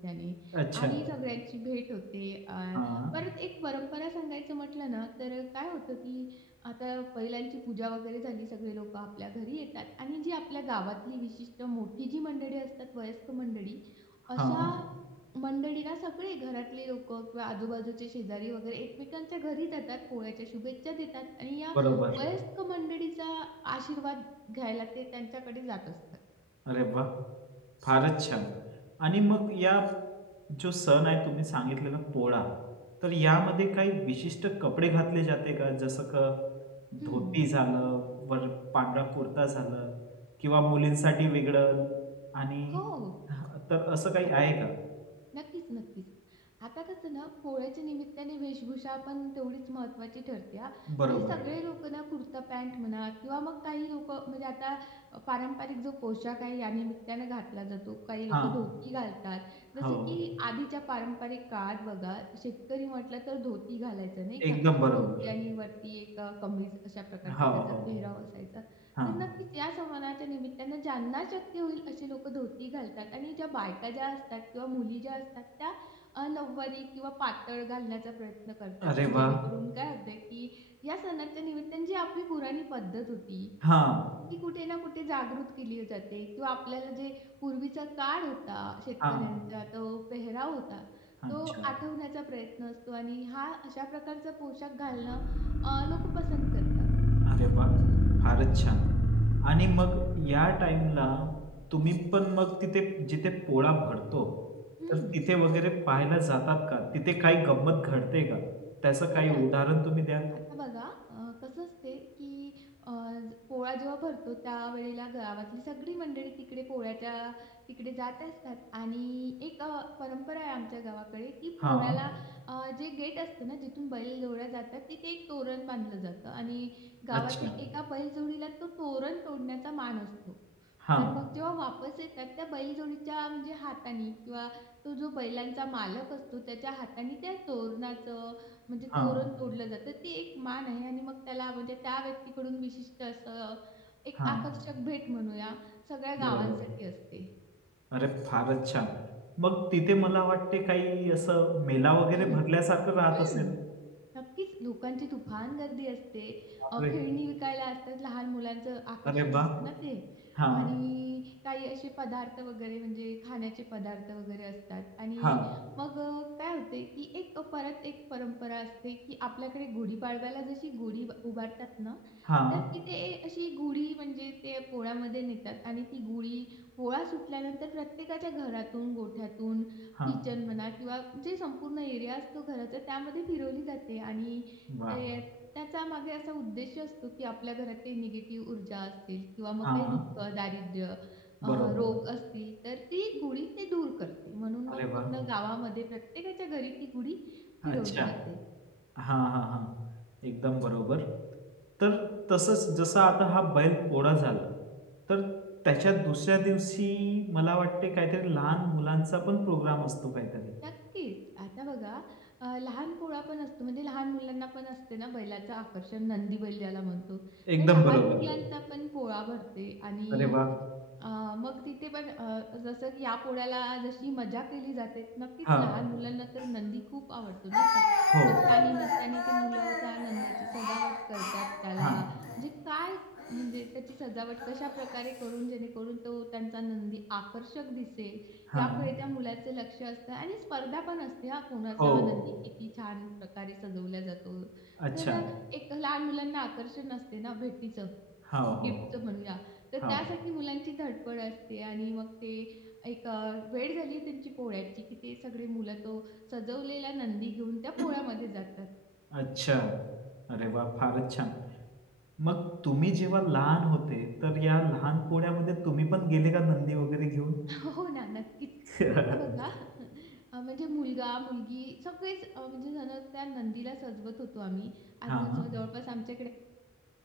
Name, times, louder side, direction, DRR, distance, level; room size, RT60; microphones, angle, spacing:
voice 1, 0.0-14.8 15.3-21.7 22.1-25.9 37.0-37.5 42.7-43.1 44.2-44.3 45.3-45.8 46.3-64.6 64.9-68.6 69.0-83.5 84.4-96.9 104.8-105.2 109.1-109.4 110.5-130.3 131.0-147.3 152.2-152.4 153.1-153.5 154.1-165.4 165.8-185.2 185.5-198.4 210.6-220.3 221.0-232.1 232.4-233.0 233.3-242.3 242.6-245.2 245.5-247.9 248.5-258.7 267.5-268.5 269.1-276.3, right 2 dB, 20° right, 6 dB, 0.7 m, -38 dB
voice 2, 0.5-1.0 2.7-3.1 14.4-14.7 21.7-22.2 26.7-27.2 27.8-28.5 29.0-30.0 30.5-32.5 33.0-36.4 36.9-39.9 40.4-41.9 42.3-42.8 43.3-44.7 50.9-51.3 58.3-58.6 59.8-60.2 64.4-65.2 67.2-67.9 69.0-69.2 78.8-79.4 83.6-84.1 89.0-89.3 91.2-91.6 97.2-97.8 98.2-98.8 99.4-101.4 101.7-104.3 104.9-108.4 108.8-110.3 121.6-122.0 127.1-127.5 130.8-131.1 138.9-139.2 144.2-144.4 146.2-146.6 147.9-149.0 149.4-153.5 156.6-156.9 159.0-159.5 160.4-160.7 165.2-165.5 172.3-172.6 180.0-180.2 184.7-185.0 189.6-190.0 191.4-191.8 194.7-195.1 197.6-198.1 199.0-199.7 200.2-201.1 201.8-204.5 205.1-205.3 205.6-210.5 217.5-218.2 220.1-220.5 225.4-225.7 228.1-228.4 231.8-232.0 238.5-238.9 241.8-242.1 244.8-245.2 248.3-248.7 249.8-250.0 257.8-257.9 259.1-259.8 260.3-261.4 262.2-267.4 268.7-269.2 275.1-275.4, right 2 dB, 70° right, 8 dB, 1.1 m, -28 dB
sound 1, 95.1-101.3, left 1 dB, 70° left, 1.2 m, -26 dB
Speech, 226.4-226.5 227.5-232.4 233.2-233.4 234.4-235.0, left 3 dB, 90° left, 1.2 m, -29 dB
13.5 x 11.0 x 3.9 m, 1.3 s
head